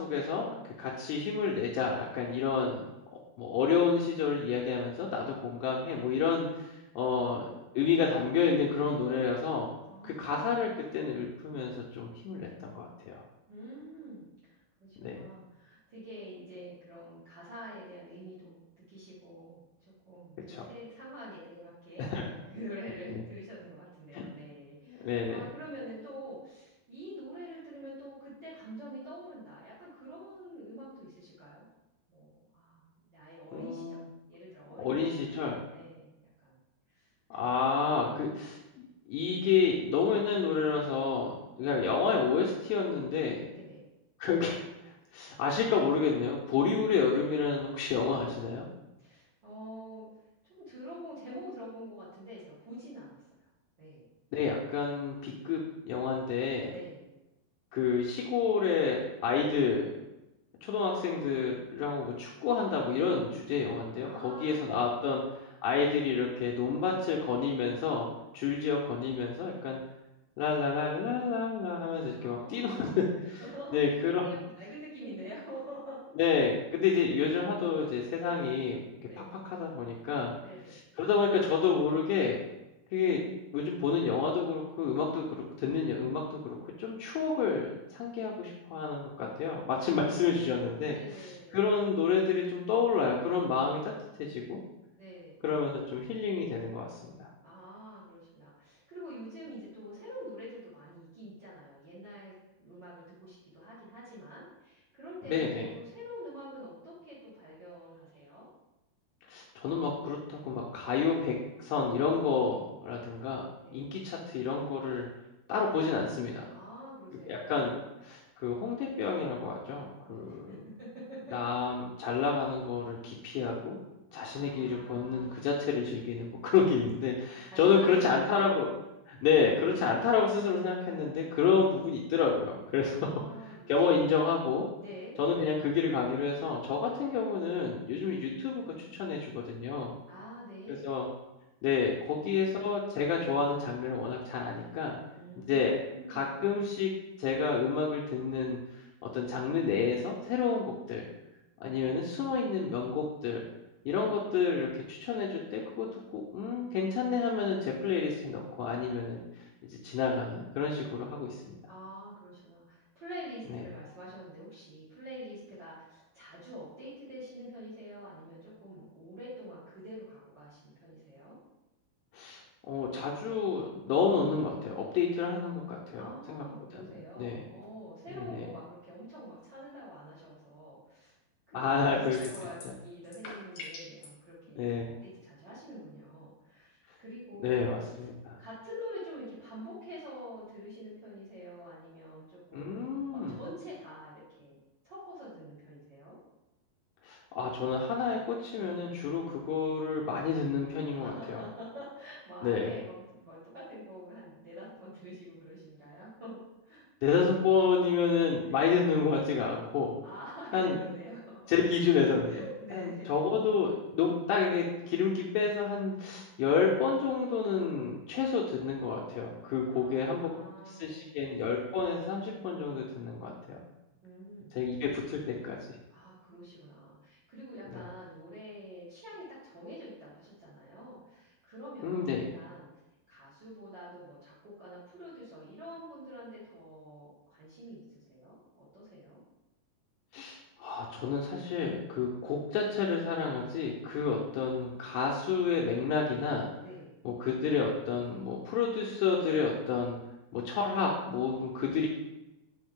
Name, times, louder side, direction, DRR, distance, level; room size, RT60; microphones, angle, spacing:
voice 1, 0.0-2.8 3.4-6.7 7.0-7.5 7.7-9.7 10.0-13.2 15.0-15.2 20.5-20.7 22.0-22.2 24.1-24.3 24.9-25.4 33.5-34.0 34.8-35.6 37.3-43.4 44.2-48.7 54.3-55.6 55.9-56.7 57.7-59.9 60.6-68.1 68.3-69.8 70.4-73.4 73.7-74.2 76.2-78.8 79.5-80.3 80.7-82.4 82.9-83.2 83.5-93.9 94.2-94.6 95.4-97.3 105.3-105.7 109.3-113.5 113.7-115.1 115.5-116.4 117.3-117.7 118.0-120.6 121.3-123.8 124.1-128.7 129.1-133.1 133.5-134.7 135.2-139.9 140.7-141.1 141.6-145.0 145.5-145.8 146.1-146.9 147.2-148.6 149.0-151.0 151.6-153.4 153.9-159.2 159.6-161.6 172.1-172.4 172.7-176.4 177.2-177.4 178.1-178.5 181.5-182.2 184.6-184.9 187.4-188.4 192.5-193.4 197.0-201.4 202.4-202.7 207.0-209.9 210.5-210.8 211.5-212.3 212.7-220.3 220.7-223.6 224.5-225.6 227.7-227.8 231.8-232.3 240.1-246.5 247.0-250.0 250.3-251.9, left 6 dB, 85° left, -3 dB, 2.8 m, -30 dB
voice 2, 9.9-10.9 13.5-19.6 20.0-22.1 22.5-31.7 32.1-35.4 35.7-36.6 36.9-37.1 37.8-38.4 41.6-41.8 43.5-43.9 49.0-50.1 50.6-53.2 53.8-54.1 56.6-57.1 64.0-65.1 72.1-76.0 79.0-79.3 80.4-80.8 89.7-91.6 95.0-95.4 97.4-108.5 112.4-112.6 113.6-113.9 116.5-117.9 120.0-121.5 124.1-125.6 127.5-128.6 132.7-134.2 134.8-135.2 140.1-140.9 145.1-146.7 151.7-152.5 153.9-154.3 161.6-171.4 176.0-181.1 181.5-187.7 188.4-192.8 193.1-194.6 194.8-196.2 198.5-198.8 200.9-206.8 208.4-208.6 210.0-211.5 212.0-213.1 219.7-221.3 224.0-224.8 225.9-232.7 233.1-239.2 245.1-245.3 246.6-247.0 251.3-251.6, equal, 75° right, -9 dB, 1.0 m, -47 dB
sound 1, 182.1-182.8 183.0-184.1, left 4 dB, 60° left, 2.9 m, -44 dB
8.4 x 4.0 x 3.6 m, 0.94 s
omnidirectional pair, 4.8 m